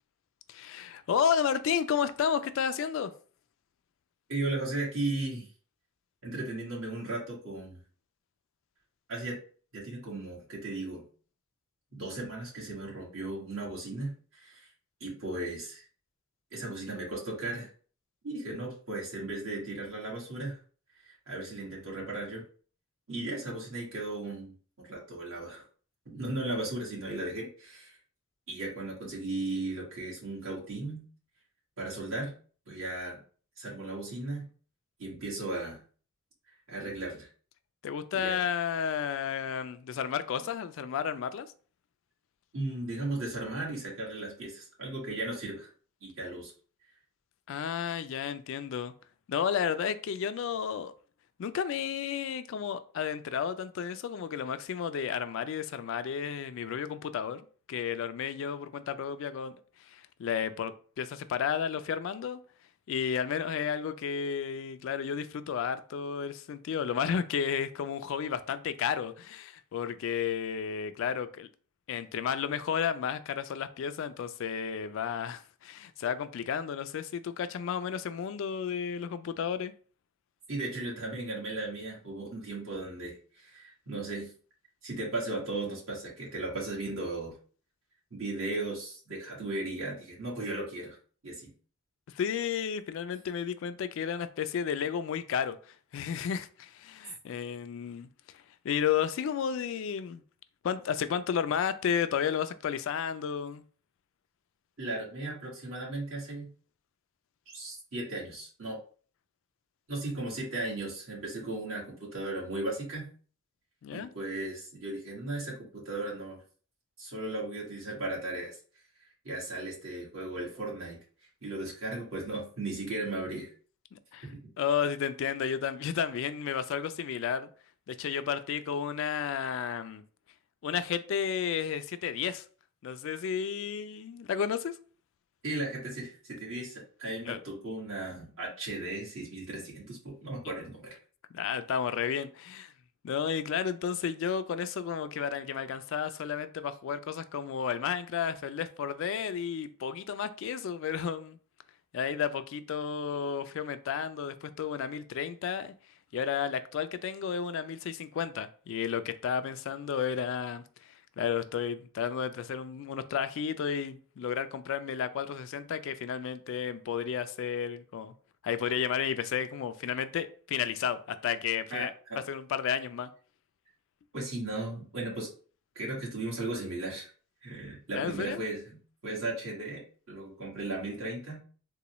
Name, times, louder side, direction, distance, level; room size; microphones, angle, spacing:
voice 1, 0.5-3.1 37.8-41.5 47.5-48.9 49.3-50.9 51.4-59.5 59.9-62.4 62.9-71.5 71.9-79.7 92.1-95.6 95.9-98.1 98.6-100.2 100.6-103.6 113.8-114.1 123.9-124.3 124.6-127.5 127.9-130.0 130.6-132.4 132.8-134.7 137.3-137.4 141.3-142.7 143.0-151.4 151.9-155.7 156.1-168.1 168.4-171.9 172.3-173.1 177.9-178.4, left 7 dB, 65° left, 0.3 m, -32 dB
voice 2, 4.3-5.5 6.2-7.8 9.1-9.4 9.7-11.1 11.9-14.7 15.0-15.8 16.5-17.7 18.2-20.6 21.0-22.4 23.1-24.5 24.8-25.6 26.0-28.0 28.5-31.0 31.8-32.3 32.7-33.2 33.6-34.4 35.0-35.8 36.7-37.3 38.1-38.4 42.5-45.7 46.0-46.5 80.5-84.3 84.8-87.3 88.1-91.0 91.2-91.5 104.8-106.5 107.5-108.8 109.9-113.1 113.9-116.4 117.0-118.6 119.2-121.0 121.4-123.5 124.2-124.4 135.4-141.0 171.7-172.2 174.1-175.3 175.7-177.1 177.4-181.4, right 2 dB, 70° right, 1.6 m, -36 dB
3.9 x 2.2 x 3.0 m
head